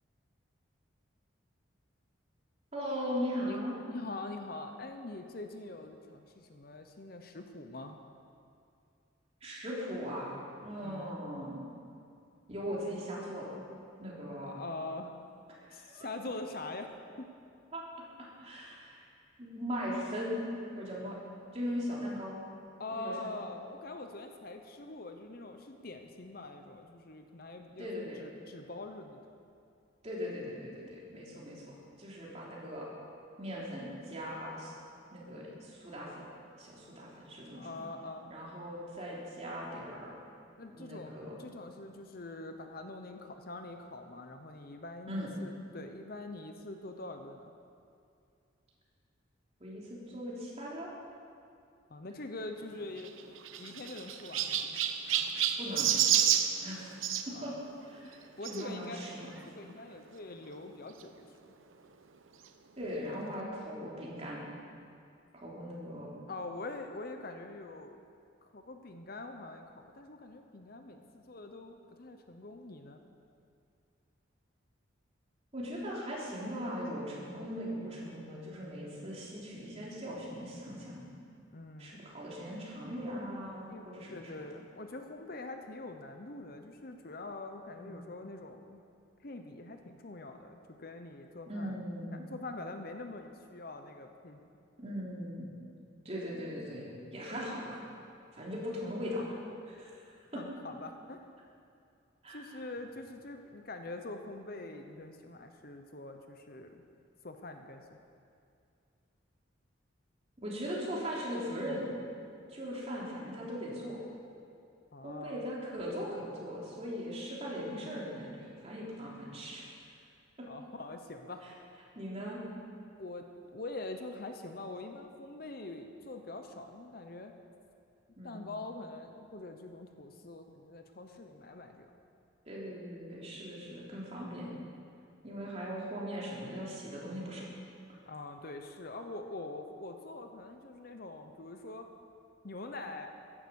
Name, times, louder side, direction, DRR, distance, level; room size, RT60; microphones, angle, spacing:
voice 1, 2.7-3.7 9.4-10.3 10.6-11.6 12.5-13.5 14.0-14.6 15.6-16.1 17.7-17.8 18.4-19.1 19.4-20.4 20.7-21.2 21.5-22.4 22.9-23.3 27.8-28.2 30.0-31.6 32.0-32.9 33.4-34.7 35.1-36.2 36.6-37.9 38.2-40.1 40.7-41.4 45.1-45.3 49.6-50.9 55.6-55.9 56.6-56.9 57.3-57.5 57.8-59.3 62.8-64.4 65.3-66.1 75.5-81.0 81.8-84.3 87.8-88.0 91.5-92.3 94.8-95.5 96.0-97.8 98.3-99.4 99.7-100.0 100.3-100.4 102.2-102.6 110.4-111.8 112.5-114.0 115.0-119.7 120.4-120.5 121.9-122.4 128.2-128.5 132.4-134.5 135.2-137.4, equal, 30° right, -5 dB, 3.4 m, -39 dB
voice 2, 3.9-8.0 10.8-11.2 14.4-15.2 15.7-16.9 17.2-17.3 22.8-29.2 37.5-38.3 40.6-47.5 51.9-53.1 53.6-54.8 57.3-57.6 58.0-59.2 59.5-61.1 66.3-68.0 68.4-73.0 81.5-82.0 83.7-88.8 89.2-91.8 92.1-94.4 100.3-101.3 102.3-106.8 107.2-108.0 114.9-115.4 120.5-121.5 123.0-127.4 128.2-131.9 138.1-141.9 142.4-143.1, left 2 dB, 50° left, 6 dB, 0.9 m, -44 dB
Chirp tweet, 52.9-57.3 58.4-58.6 59.3-59.4 59.6-59.7 61.0-61.1, right 9 dB, 90° right, 0.9 m, -29 dB
15.0 x 11.0 x 7.0 m, 2.4 s
head